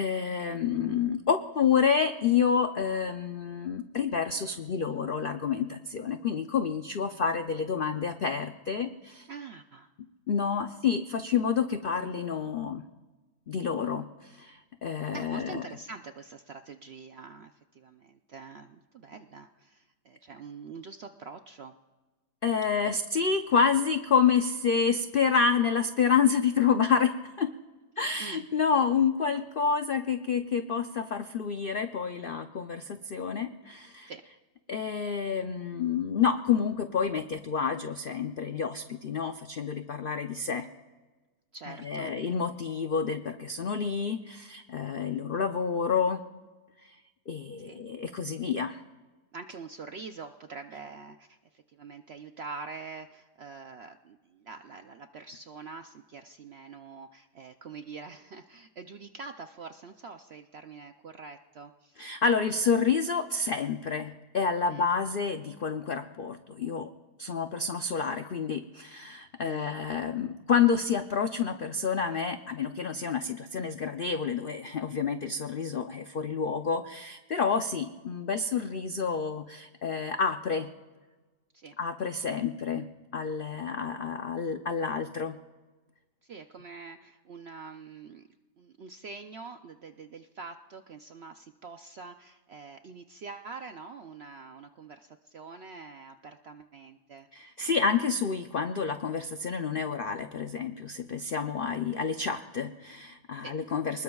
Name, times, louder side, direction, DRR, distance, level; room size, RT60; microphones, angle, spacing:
voice 1, 0.0-9.3 10.3-12.8 13.5-15.6 22.4-27.5 28.0-34.1 34.7-40.7 41.8-46.2 46.8-47.0 47.3-48.8 62.0-66.9 67.2-80.7 81.8-85.4 97.3-104.0, left 6 dB, 80° left, 8 dB, 0.4 m, -29 dB
voice 2, 9.3-9.9 15.1-21.8 22.8-22.9 28.2-28.5 34.1-34.2 41.5-42.1 47.6-47.8 49.3-62.1 64.7-64.8 69.4-69.7 81.5-81.8 86.2-88.3 88.6-97.5 103.4-103.6, right 4 dB, 65° right, 7 dB, 0.6 m, -45 dB
28.5 x 20.0 x 2.3 m, 1.3 s
omnidirectional pair, 1.7 m